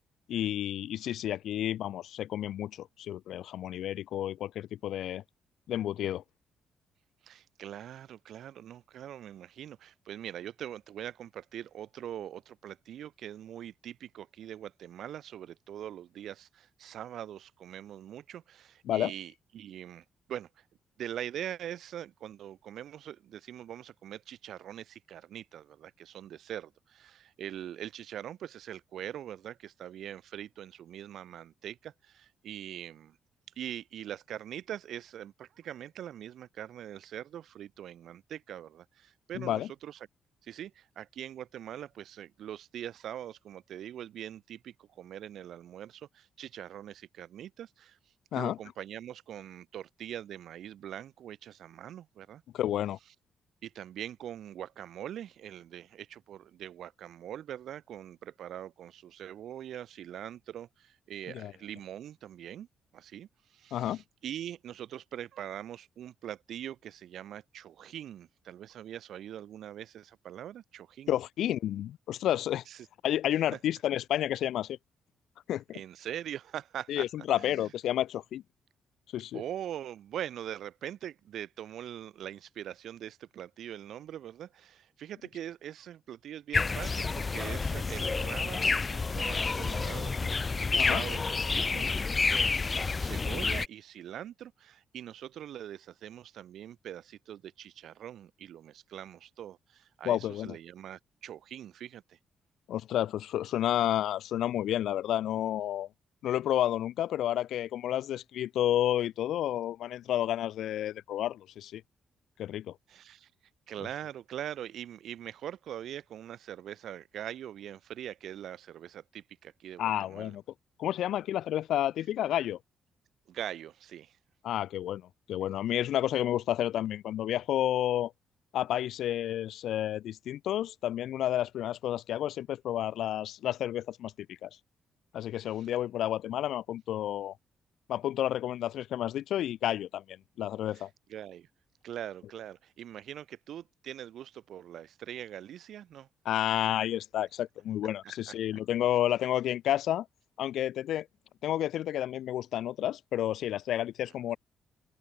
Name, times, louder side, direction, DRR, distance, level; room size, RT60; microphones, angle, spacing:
voice 1, 0.3-5.2 5.7-6.2 18.9-19.1 39.3-39.7 48.3-48.6 52.5-53.0 61.3-61.5 63.7-64.0 71.1-72.6 73.0-74.8 75.5-75.8 76.9-78.4 79.1-79.4 90.8-91.0 100.0-100.5 102.7-105.9 106.2-111.8 112.4-112.8 119.8-120.4 120.8-122.6 124.4-128.1 128.5-134.1 134.4-134.5 135.1-137.4 137.9-140.9 146.3-150.1 150.4-151.1 151.4-154.4, left 12 dB, 80° left, 0.3 m, -30 dB
voice 2, 7.2-20.6 21.0-33.2 33.6-40.0 40.4-48.0 48.3-52.4 53.6-62.7 62.9-71.2 72.7-72.9 73.5-73.6 75.7-77.0 77.3-77.7 79.3-92.0 92.3-102.2 112.9-113.3 113.7-120.3 123.3-124.2 135.6-135.7 140.7-140.8 141.1-141.5 141.8-146.1 148.0-148.1, right 11 dB, 70° right, 1.3 m, -43 dB
sound 1, 86.5-93.7, left 4 dB, 30° left, 0.6 m, -29 dB
open air
cardioid pair, 120°, 0 cm